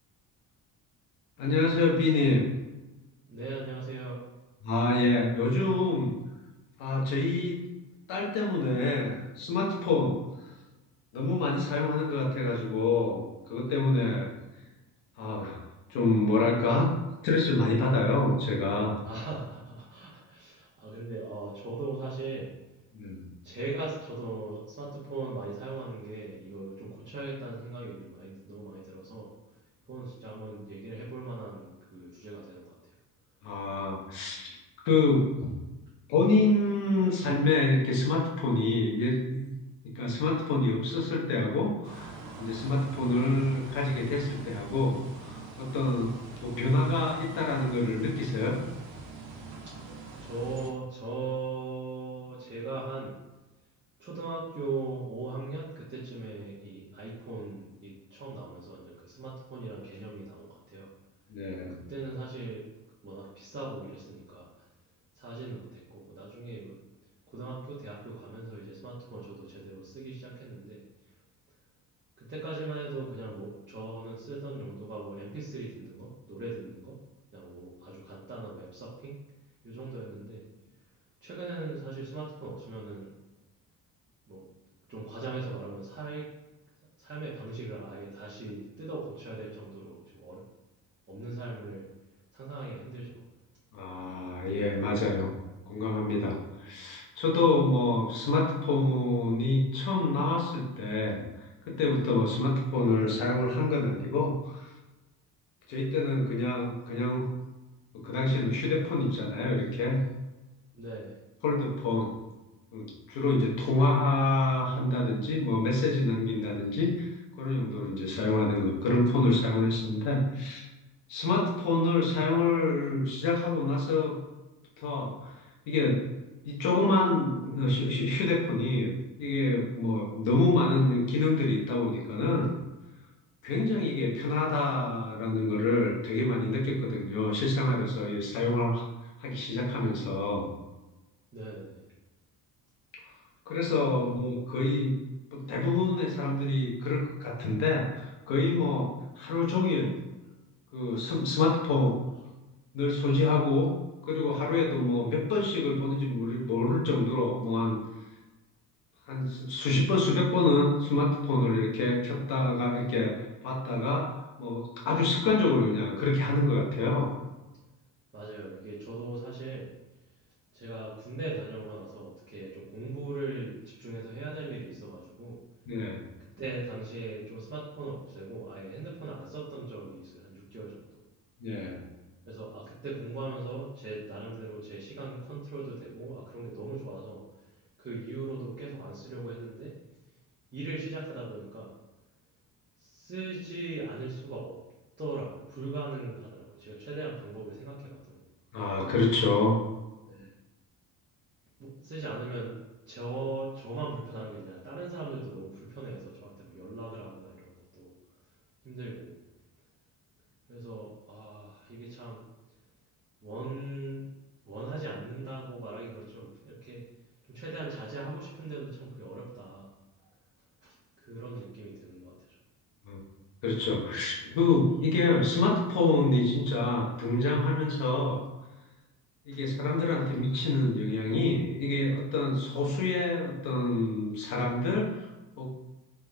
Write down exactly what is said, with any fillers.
안녕하세요, 비님. 네, 안녕하세요. 아, 예. 요즘, 아, 저희 딸 때문에 스마트폰 너무 많이 사용하는 것 같아가지고, 그것 때문에, 아, 좀 뭐랄까? 스트레스를 많이 받아요, 제가. 아, 근데 어, 저도 사실 음, 제가 저도 스마트폰 많이 사용하는 게 이거 좀 고쳐야겠다는 생각이 좀 많이 너무 많이 들어서 이건 진짜 한번 얘기를 해볼 만한 그 주제가 되는 것 같아요. 아, 그, 본인 삶에 이렇게 스마트폰이, 예, 그러니까 스마트폰이 없었을 때하고, 이제 스마트폰을 가지게 됐을 때하고, 어떤 뭐 변화가 있다라는 것을 느끼세요? 저, 저, 제가 한 초등학교 오 학년 그때쯤에 이 아이폰이 처음 나오면서 완전 그 스마트폰이란 개념이 나온 것 같아요. 네. 그때는 사실 워낙 비싸고 이랬으니까 사지는 못했고 뭐 나중에 뭐 고등학교, 대학교 가면서 이제 스마트폰을 저도 제대로 쓰기 시작했는데 그때까지만 해도 그냥 뭐 저는 쓰던 용도가 뭐 엠피쓰리 듣는 거, 노래 듣는 거, 그냥 뭐 아주 간단한 웹 서핑 이 정도였는데 최근에는 사실 스마트폰 없으면은 뭐 좀 과장해서 말하면 살, 삶의 방식을 아예 다시 뜯어 고쳐야 될 정도로 좀 어려, 없는 삶을 상상하기가 힘들죠. 아, 예, 맞아요. 공감합니다. 저도 뭐 스마트폰이 처음 나왔을 때, 그때부터 뭐 스마트폰을 사용을 한 건 아니고, 저희 때는 그냥, 그냥, 그 당시에는 휴대폰 있잖아요. 이렇게. 네, 폴드폰. 음, 주로 이제 통화한다든지, 뭐 메시지 남긴다든지, 그런 용도로 이제 사용하는 거, 그런 폰을 사용했습니다. 스마트폰을 사용을 시작하고 나서부터 이게 이 조그만 휴- 휴- 휴대폰이 이게 뭐 너무 많은 기능들이 있다 보니까는 굉장히 이게 편하다라는 거를 되게 많이 느꼈거든요. 실생활에서 이 사용을 하- 하기 시작하면서. 네, 네. 그래서 뭐 거의 뭐 대부분의 사람들이 그럴 것 같은데 거의 뭐 하루 종일 그 스- 스마트폰을 소지하고 그리고 하루에도 뭐 몇 번씩을 보는지 모를, 모를 정도로 뭐 한, 한 수- 수십 번, 수백 번은 스마트폰을 이렇게 켰다가 이렇게 봤다가 뭐 아주 습관적으로 그냥 그렇게 하는 것 같아요. 맞아요. 이게 저도 사실 제가 군대 다녀오고 나서 어떻게 좀 공부를 집중해서 해야 될 일이 있어가지고 네. 그때 당시에 좀 스마트폰을 없애고 아예 핸드폰을 안 썼던 적이 있어요. 한 육 개월 정도. 네. 그래서 아 그때 공부하면서 제 나름대로 제 시간 컨트롤도 되고 아 그런 게 너무 좋아서 그 이후로도 계속 안 쓰려고 했는데 일을 시작하다 보니까 쓰지 않을 수가 없더라고요. 불가능하더라고요. 제가 최대한 방법을 생각해봐도 아, 그렇죠. 네. 뭐 쓰지 않으면 저 저만 불편한 게 아니라 다른 사람들도 너무 불편해해서 저한테 뭐 연락을 하거나 이런 것도 힘들고 그래서 아 이게 참 원 원하지 않는다고 말하기 그렇지만 이렇게 좀 최대한 자제하고 싶은데도 참 그게 어렵다 그런 느낌이 드는 것 같아요. 저는. 음, 그렇죠. 그, 이게 스마트폰이 진짜 등장하면서 이게 사람들한테 미치는 영향이 이게 어떤 소수의 어떤 사람들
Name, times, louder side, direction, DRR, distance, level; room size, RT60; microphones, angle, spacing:
voice 1, 1.4-2.5 4.6-6.1 6.8-7.6 8.1-10.2 11.1-14.3 15.2-15.6 15.9-16.9 17.2-19.0 22.9-23.3 33.4-34.6 34.8-35.6 36.1-39.5 39.9-46.1 46.4-48.6 61.3-61.7 93.7-95.3 95.7-104.7 105.7-107.3 107.9-110.0 111.4-112.1 112.7-120.7 121.1-124.2 124.8-125.3 125.7-126.0 126.4-132.5 133.4-138.8 139.2-140.5 143.5-145.0 145.3-150.0 150.7-152.0 152.7-153.7 154.0-157.8 159.1-167.1 175.7-176.0 181.4-181.8 198.5-199.6 222.9-223.0 223.4-228.2 229.2-235.1 235.4-235.5, left 2 dB, 65° left, -3 dB, 1.1 m, -27 dB
voice 2, 3.2-4.2 16.6-16.8 19.0-22.5 23.4-29.3 29.9-32.7 49.7-49.9 50.2-53.2 54.0-60.9 61.7-62.6 63.0-64.5 65.1-66.8 67.3-70.8 72.2-77.0 77.3-79.1 79.6-80.4 81.2-83.1 84.3-84.5 84.9-86.3 87.0-90.4 91.1-91.8 92.3-93.2 110.7-111.2 141.3-141.8 143.9-144.2 168.1-169.7 170.5-175.4 176.2-181.0 182.2-187.2 187.8-189.7 190.5-191.7 192.8-194.6 195.0-198.2 200.1-200.3 201.6-202.5 202.9-207.9 208.6-209.2 210.5-212.2 213.2-214.1 214.4-216.8 217.3-219.7 220.6-222.1 223.9-224.0, right 3 dB, 25° right, -7 dB, 1.0 m, -40 dB
sound 1, 41.8-50.7, right 3 dB, 75° right, 0.8 m, -44 dB
3.4 x 3.3 x 2.3 m, 1.1 s
hypercardioid pair, 55°, 48 cm